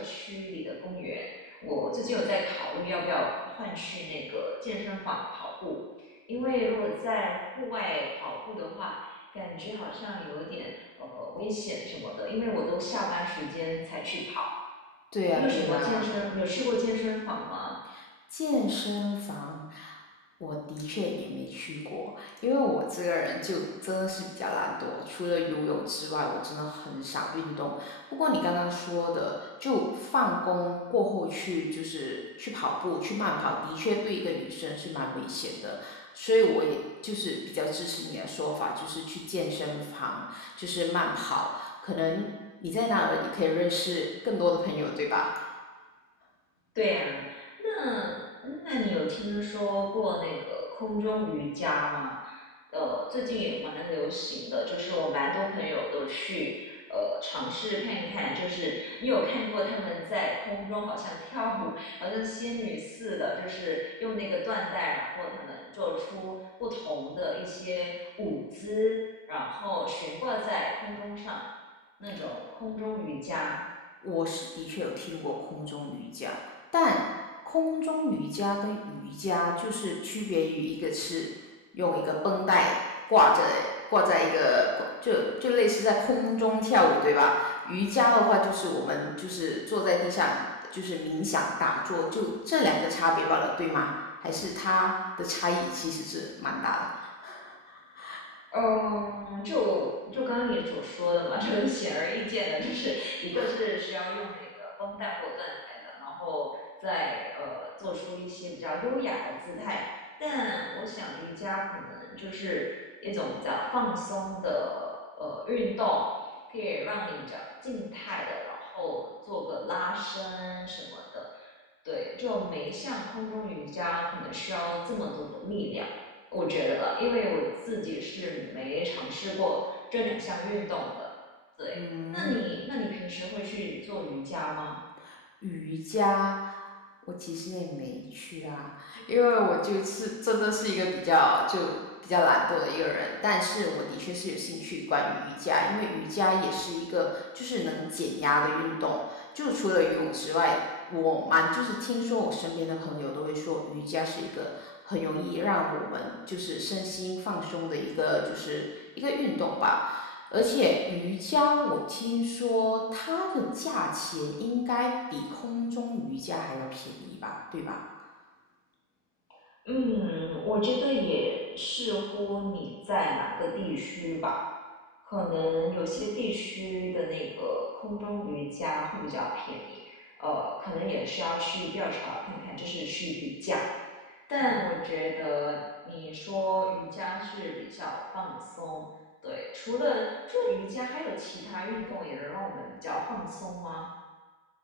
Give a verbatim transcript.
区里的公园，我最近有在考虑要不要换去那个健身房跑步，因为如果在户外跑步的话，感觉好像有点呃危险什么的，因为我都下班时间才去跑。对呀、啊，有什么健身？有去过健身房吗？健身房。我的确也没去过，因为我这个人就真的是比较懒惰，除了游泳之外，我真的很少运动。不过你刚刚说的，就放工过后去就是去跑步、去慢跑，的确对一个女生是蛮危险的。所以我也就是比较支持你的说法，就是去健身房，就是慢跑，可能你在那里可以认识更多的朋友，对吧？对呀、啊，那。那你有听说过那个空中瑜伽吗？呃，最近也蛮流行的，就是我蛮多朋友都去呃尝试看看，就是你有看过他们在空中好像跳舞，好像仙女似的，就是用那个缎带，然后他们做出不同的一些舞姿，然后悬挂在空中上，那种空中瑜伽。我是的确有听过空中瑜伽，但。空中瑜伽跟瑜伽就是区别于一个是用一个绷带挂着挂在一个就就类似在空中跳舞，对吧？瑜伽的话就是我们就是坐在地上就是冥想打坐，就这两个差别罢了，对吗？还是它的差异其实是蛮大的。嗯，就就刚刚你所说的嘛，这个显而易见的，就是一个是需要用那个绷带或缎带的，然后。在呃做出一些比较优雅的姿态，但我想瑜伽可能就是一种比较放松的呃运动，可以让你比较静态的，然后做个拉伸什么的，对，就没像空中瑜伽可能需要这么多的力量，我觉得了，因为我自己是没尝试过这两项运动的，对，嗯、那你那你平时会去做瑜伽吗？瑜伽。我其实也没去啊，因为我就是真的是一个比较就比较懒惰的一个人，但是我的确是有兴趣关于瑜伽，因为瑜伽也是一个就是能减压的运动。就除了游泳之外，我蛮就是听说我身边的朋友都会说，瑜伽是一个很容易让我们就是身心放松的一个就是一个运动吧。而且瑜伽我听说它的价钱应该比空中瑜伽还要便宜吧，对吧？嗯，我觉得也视乎你在哪个地区吧，可能有些地区的那个空中瑜伽会比较便宜，呃，可能也需要去调查看看，就是去比较。但我觉得你说瑜伽是比较放松。对，除了做瑜伽，还有其他运动也能让我们比较放松吗？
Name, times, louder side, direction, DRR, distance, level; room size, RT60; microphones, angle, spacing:
voice 1, 0.0-14.5 15.3-17.8 46.7-52.4 52.7-66.3 66.6-69.0 69.3-71.4 72.0-73.6 98.5-121.5 121.8-125.9 126.3-131.1 131.6-131.9 132.1-134.8 169.6-174.4 175.0-183.7 184.1-188.8 189.2-193.9, left 1 dB, 50° left, -4 dB, 1.0 m, -32 dB
voice 2, 15.1-16.1 17.9-18.0 18.3-20.0 20.4-42.3 42.6-45.5 74.0-77.0 77.5-81.3 81.7-82.7 83.1-90.4 90.7-98.2 103.4-103.5 131.7-132.5 135.0-136.7 137.2-141.8 142.0-150.6 150.9-167.8, left 3 dB, 25° left, 1 dB, 0.5 m, -29 dB
3.4 x 2.0 x 2.6 m, 1.3 s
figure-of-eight pair, 65°, 41 cm